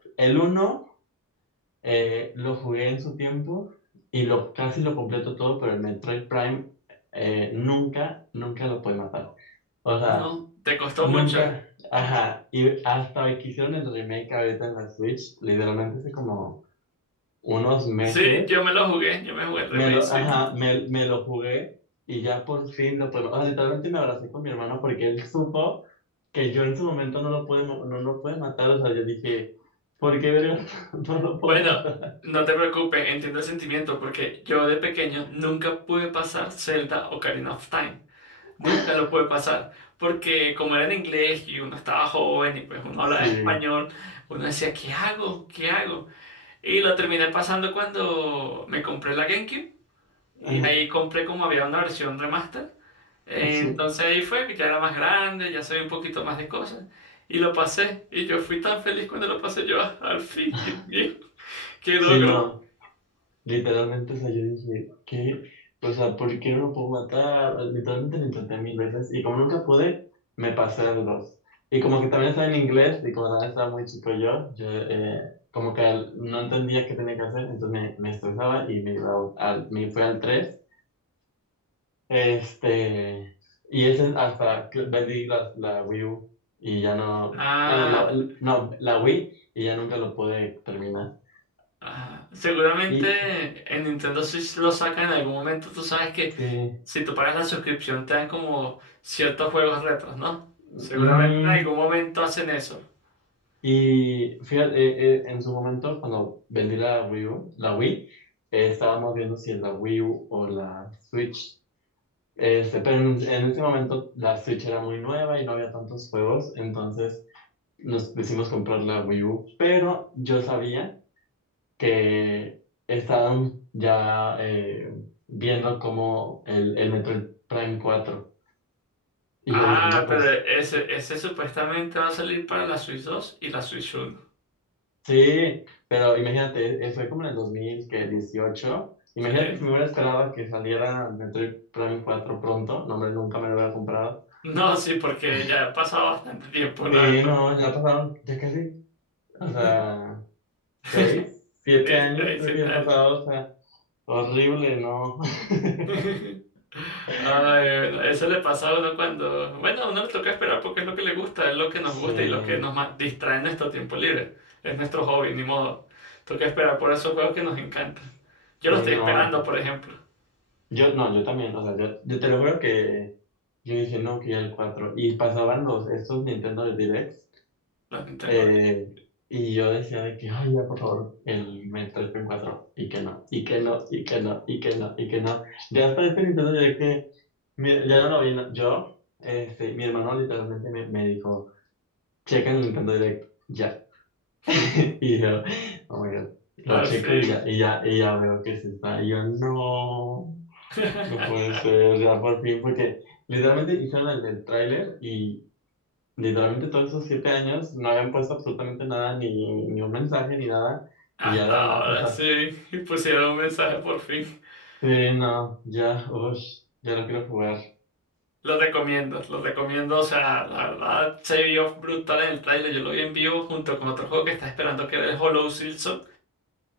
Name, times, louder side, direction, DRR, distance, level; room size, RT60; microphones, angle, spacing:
voice 1, 0.2-0.8 1.8-3.6 4.1-6.6 7.1-9.5 9.8-10.3 11.0-11.6 11.9-16.5 17.4-18.4 19.7-21.7 22.1-25.8 26.3-29.4 30.0-31.9 38.6-39.0 43.2-43.5 50.4-50.7 53.5-53.8 60.5-60.8 62.0-62.5 63.5-70.0 70.4-71.2 71.7-80.5 82.1-83.2 83.7-86.2 86.6-87.4 87.7-89.2 89.6-91.1 92.9-93.1 96.4-96.7 100.7-101.6 103.6-108.2 108.5-110.9 111.1-111.5 112.4-117.1 117.8-120.9 121.8-122.5 122.9-125.0 125.3-127.2 127.5-128.2 129.5-130.2 135.0-135.6 135.9-138.8 139.2-144.1 145.3-145.6 146.9-148.7 149.4-150.2 150.9-151.2 151.7-153.4 154.1-155.9 157.1-157.5 162.0-162.6 168.7-169.3 170.7-173.1 173.7-177.0 178.2-178.9 179.3-187.0 187.6-188.9 189.2-191.4 192.3-193.1 193.5-193.7 194.5-196.3 196.6-200.7 201.1-202.9 203.3-205.4 206.2-210.8 211.2-212.1 214.8-216.6 216.8-217.7, left 2 dB, 85° left, 2 dB, 0.8 m, -24 dB
voice 2, 10.0-10.4 10.7-11.4 18.0-20.4 31.5-31.8 32.2-37.9 38.2-49.6 50.4-52.6 53.3-61.1 61.4-62.3 87.3-88.0 91.8-96.5 96.9-100.4 100.8-102.8 129.5-134.1 139.3-139.5 144.4-147.1 149.6-149.7 150.8-151.1 151.8-152.4 152.6-152.8 155.9-156.4 156.7-164.2 164.6-168.1 168.6-170.0 177.9-178.3 194.5-194.6 196.7-197.3 200.7-201.6 211.2-214.8 218.4-226.2, left 1 dB, 50° left, -1 dB, 1.3 m, -25 dB
3.6 x 2.1 x 2.8 m, 0.34 s
wide cardioid pair, 40°, 34 cm